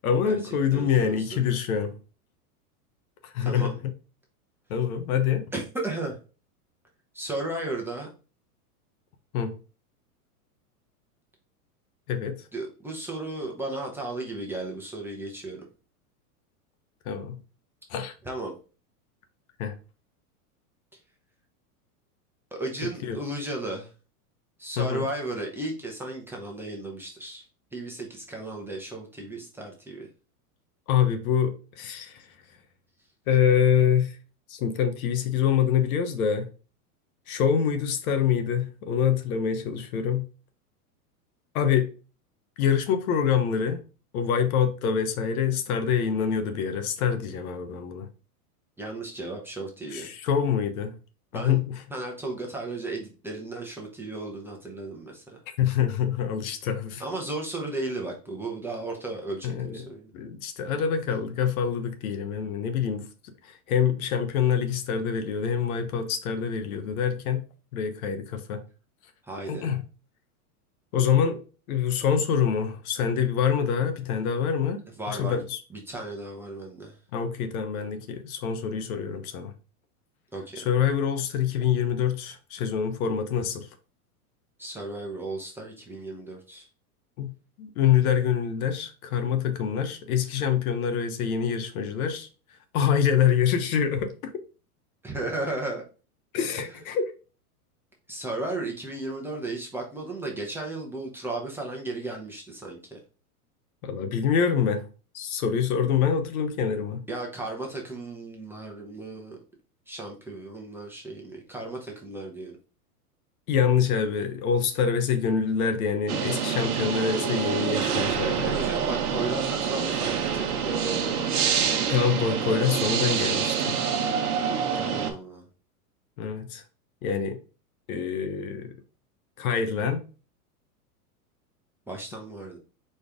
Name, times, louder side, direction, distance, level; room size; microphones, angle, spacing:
voice 1, 0.0-1.9 3.2-3.8 4.7-5.4 9.3-9.6 12.1-12.5 17.1-17.4 17.9-18.1 19.6-19.8 23.0-23.2 24.8-25.1 30.9-32.2 33.3-34.2 34.5-36.5 37.3-40.3 41.5-41.9 42.6-43.8 44.1-48.1 49.9-50.9 51.3-51.8 55.6-57.0 59.4-59.8 60.1-63.1 63.4-67.4 67.7-68.6 69.5-69.8 70.9-71.4 71.7-74.8 75.1-75.6 77.1-79.5 80.6-83.7 87.2-87.3 87.6-92.3 92.7-94.1 96.3-97.0 103.8-104.9 105.1-107.0 113.5-118.5 121.9-123.8 126.2-126.6 127.0-127.4 127.9-128.7 129.4-130.0, left 7 dB, 65° left, 0.9 m, -25 dB
voice 2, 0.7-1.5 3.4-3.8 5.5-6.2 7.1-8.1 12.5-15.6 18.2-18.5 22.5-23.9 24.6-27.4 27.7-30.1 48.8-50.1 51.3-51.6 51.9-55.2 57.0-60.1 69.2-69.7 75.0-75.4 75.7-77.0 80.3-80.6 84.6-86.7 95.0-95.8 98.1-103.0 107.1-109.4 109.9-112.6 118.3-121.1 124.7-125.5 131.9-132.6, right 2 dB, 5° right, 0.9 m, -35 dB
sound 1, 116.1-125.1, right 7 dB, 70° right, 1.1 m, -26 dB
4.3 x 3.2 x 3.5 m
hypercardioid pair, 125°, 46 cm